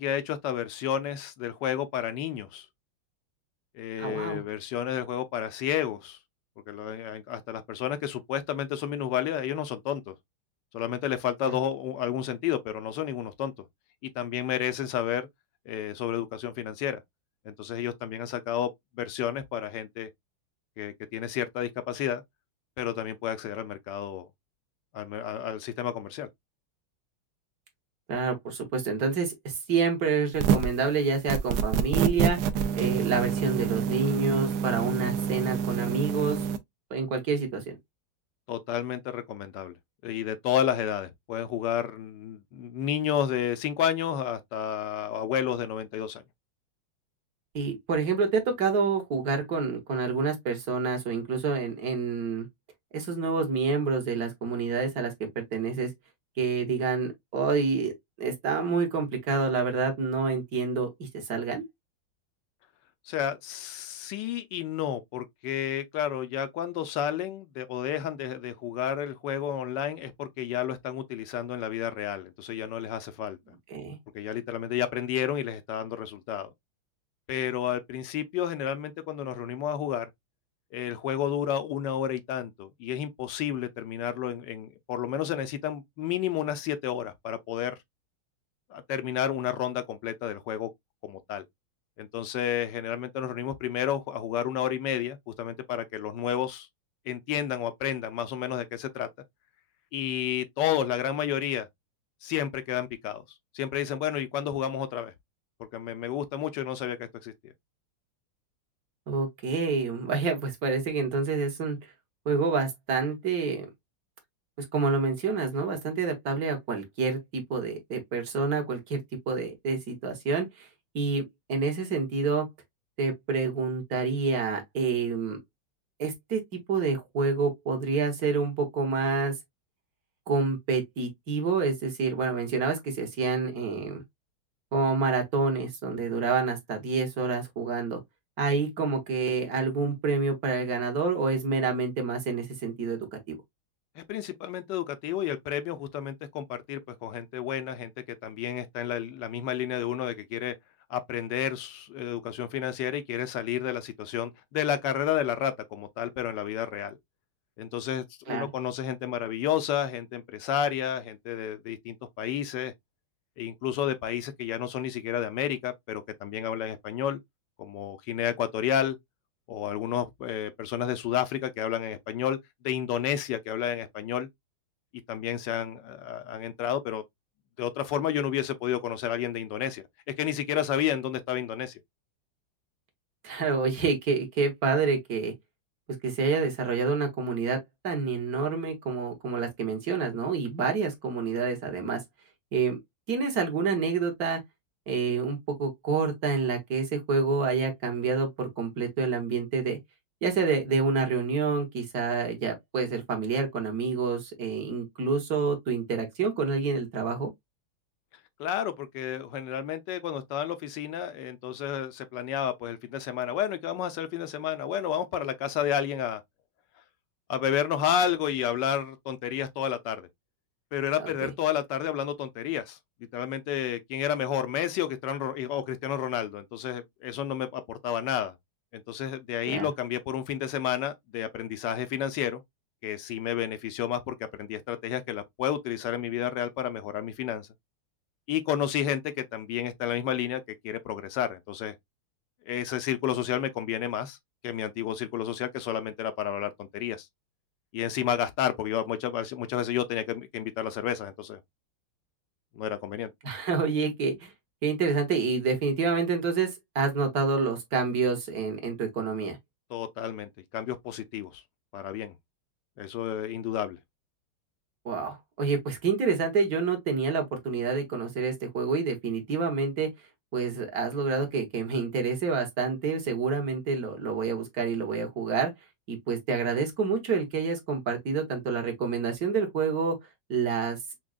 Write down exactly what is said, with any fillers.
que ha hecho hasta versiones del juego para niños, Ah, eh, wow. versiones del juego para ciegos, porque lo- eh, hasta las personas que supuestamente son minusválidas, ellos no son tontos. Solamente les falta dos, o- algún sentido, pero no son ningunos tontos. Y también merecen saber eh, sobre educación financiera. Entonces ellos también han sacado versiones para gente que, que tiene cierta discapacidad, pero también puede acceder al mercado, al, mer- al al sistema comercial. Claro, por supuesto. Entonces, siempre es recomendable, ya sea con familia, eh, la versión de los niños, para una cena con amigos, en cualquier situación. Totalmente recomendable. Y de todas las edades. Pueden jugar mm, niños de cinco años hasta abuelos de noventa y dos años. Y, por ejemplo, ¿te ha tocado jugar con con algunas personas o incluso en en esos nuevos miembros de las comunidades a las que perteneces que digan: "Hoy está muy complicado, la verdad no entiendo", y se salgan? O sea, sí y no, porque claro, ya cuando salen de- o dejan de, de jugar el juego online es porque ya lo están utilizando en la vida real. Entonces ya no les hace falta. Okey, Porque ya literalmente ya aprendieron y les está dando resultados. Pero al principio, generalmente cuando nos reunimos a jugar, el juego dura una hora y tanto, y es imposible terminarlo en, en- por lo menos se necesitan mínimo unas siete horas para poder a terminar una ronda completa del juego como tal. Entonces, generalmente nos reunimos primero a jugar una hora y media, justamente para que los nuevos entiendan o aprendan más o menos de qué se trata y todos, la gran mayoría, siempre quedan picados. Siempre dicen, bueno, ¿y cuándo jugamos otra vez? Porque me, me gusta mucho y no sabía que esto existía. okey. Vaya, pues parece que entonces es un juego bastante, pues, como lo mencionas, ¿no? Bastante adaptable a cualquier tipo de de persona, cualquier tipo de de situación. Y en ese sentido, te preguntaría, em, ¿este tipo de juego podría ser un poco más competitivo? Es decir, bueno, mencionabas que se hacían, em como maratones donde duraban hasta diez horas jugando. ¿Hay como que algún premio para el ganador o es meramente más en ese sentido educativo? Es principalmente educativo y el premio justamente es compartir pues con gente buena, gente que también está en la, la misma línea de uno de que quiere aprender su- educación financiera y quiere salir de la situación de la carrera de la rata como tal, pero en la vida real. Entonces uno Claro. conoce gente maravillosa, gente empresaria, gente de, de distintos países, e incluso de países que ya no son ni siquiera de América, pero que también hablan español, como Guinea Ecuatorial o algunas personas de Sudáfrica que hablan en español, de Indonesia que hablan en español y también se han, ah, han entrado, pero de otra forma yo no hubiese podido conocer a alguien de Indonesia. Es que ni siquiera sabía en dónde estaba Indonesia. Claro, oye, qué qué padre que, pues, que se haya desarrollado una comunidad tan enorme como como las que mencionas, ¿no? Y varias comunidades además. Em, ¿tienes alguna anécdota, eh, un poco corta en la que ese juego haya cambiado por completo el ambiente de, ya sea de de una reunión, quizá ya puede ser familiar, con amigos, eh, incluso tu interacción con alguien del trabajo? Claro, porque generalmente cuando estaba en la oficina, eh, entonces se planeaba pues el fin de semana. Bueno, ¿y qué vamos a hacer el fin de semana? Bueno, vamos para la casa de alguien a, a bebernos algo y hablar tonterías toda la tarde. Pero era Ah, perder okey. toda la tarde hablando tonterías. Literalmente, ¿quién era mejor, Messi o Cristiano, Ro- o Cristiano Ronaldo? Entonces, eso no me aportaba nada. Entonces, de ahí lo Claro. cambié por un fin de semana de aprendizaje financiero, que sí me benefició más porque aprendí estrategias que las puedo utilizar en mi vida real para mejorar mis finanzas. Y conocí gente que también está en la misma línea que quiere progresar. Entonces, ese círculo social me conviene más que mi antiguo círculo social, que solamente era para hablar tonterías y encima gastar, porque yo muchas, veces- muchas veces yo tenía que, que invitar las cervezas, entonces no era conveniente. Oye, qué qué interesante, y definitivamente entonces has notado los cambios en en tu economía. Totalmente, y cambios positivos, para bien, eso es indudable. Wow. Oye, pues qué interesante, yo no tenía la oportunidad de conocer este juego y definitivamente, pues, has logrado que que me interese bastante, seguramente lo lo voy a buscar y lo voy a jugar, y pues te agradezco mucho el que hayas compartido tanto la recomendación del juego, las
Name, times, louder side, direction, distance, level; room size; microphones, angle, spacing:
voice 1, 0.0-2.7 3.7-6.2 6.7-10.1 10.7-13.5 14.0-15.3 15.7-17.0 17.4-18.7 19.0-20.1 20.8-22.2 22.8-24.3 24.9-26.3 38.5-39.7 40.0-46.2 63.1-73.4 74.1-76.5 77.3-80.1 80.7-87.8 88.7-90.7 91.0-91.4 92.0-96.7 97.1-99.1 99.9-101.7 102.2-103.2 103.5-105.1 105.7-107.5 144.0-147.9 148.2-150.5 150.9-157.0 157.6-162.7 163.4-167.2 167.6-169.0 169.5-172.4 172.6-174.3 175.1-177.0 177.6-179.8 180.2-181.8 208.4-216.2 217.3-220.1 220.7-222.8 223.1-228.3 228.7-232.4 232.8-237.5 238.3-241.7 242.5-244.2 244.4-247.1 247.7-251.4 252.6-253.1 259.7-261.4 261.7-262.1 262.8-263.8, left 10 dB, 75° left, 1.1 m, -31 dB
voice 2, 4.0-4.4 11.4-11.6 28.1-32.4 32.8-36.4 36.9-37.8 47.5-52.5 52.9-55.9 56.4-57.9 58.2-61.6 73.7-74.0 109.1-111.8 112.2-113.7 114.6-119.0 119.3-120.7 120.9-122.5 123.0-125.4 126.0-129.4 130.3-134.0 134.7-138.0 138.4-143.4 158.3-158.5 183.2-185.3 186.0-187.6 187.8-192.0 192.5-192.8 193.1-194.4 194.9-199.8 200.2-207.3 221.0-221.3 229.5-229.7 253.2-254.3 254.6-259.4 264.8-269.9 270.3-275.5 275.9-280.0 280.3-280.8, right 5 dB, 50° right, 1.4 m, -28 dB
sound 1, 30.3-30.8 31.3-36.6, right 7 dB, 75° right, 0.9 m, -27 dB
6.0 x 2.2 x 2.3 m
omnidirectional pair, 2.3 m